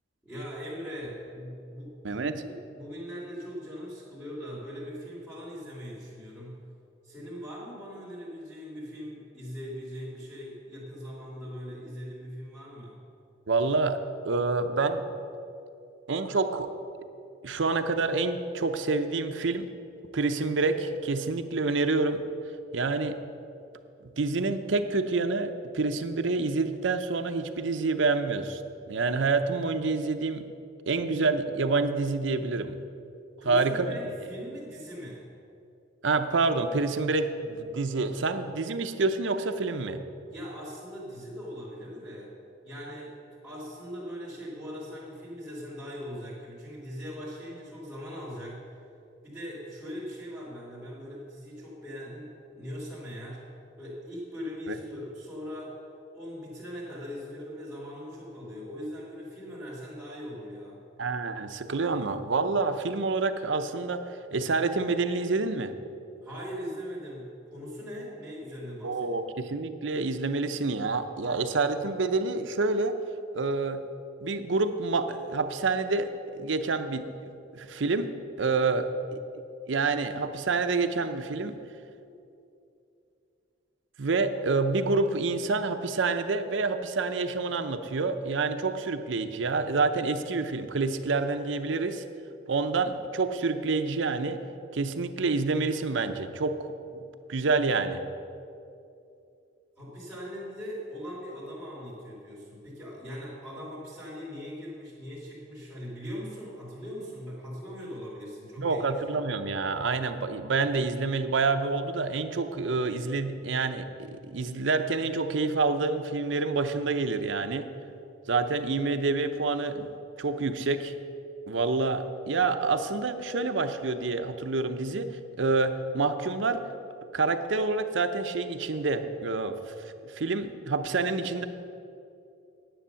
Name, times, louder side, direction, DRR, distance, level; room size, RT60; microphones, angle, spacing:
voice 1, 0.2-6.6 7.0-13.0 33.4-35.2 40.3-42.3 42.6-48.7 49.2-53.4 53.8-55.8 56.1-60.8 66.2-69.1 79.0-79.1 99.8-108.8 109.1-109.3, equal, 5° right, -11 dB, 3.0 m, -40 dB
voice 2, 2.0-2.4 13.5-15.0 16.1-16.7 17.4-19.7 20.1-22.2 22.7-23.2 24.2-28.6 28.9-30.5 30.9-32.8 33.5-34.0 36.0-40.0 54.7-54.8 61.0-65.7 68.8-73.0 73.3-73.8 74.2-76.1 76.3-77.1 77.5-78.1 78.4-78.9 79.7-81.6 84.0-92.0 92.5-94.4 94.7-96.7 97.3-98.0 108.6-117.7 118.3-119.9 120.2-120.9 121.5-125.1 125.4-126.6 127.1-129.7 130.0-131.4, right 3 dB, 75° right, 8 dB, 0.7 m, -27 dB
10.0 x 7.9 x 6.8 m, 2.6 s
head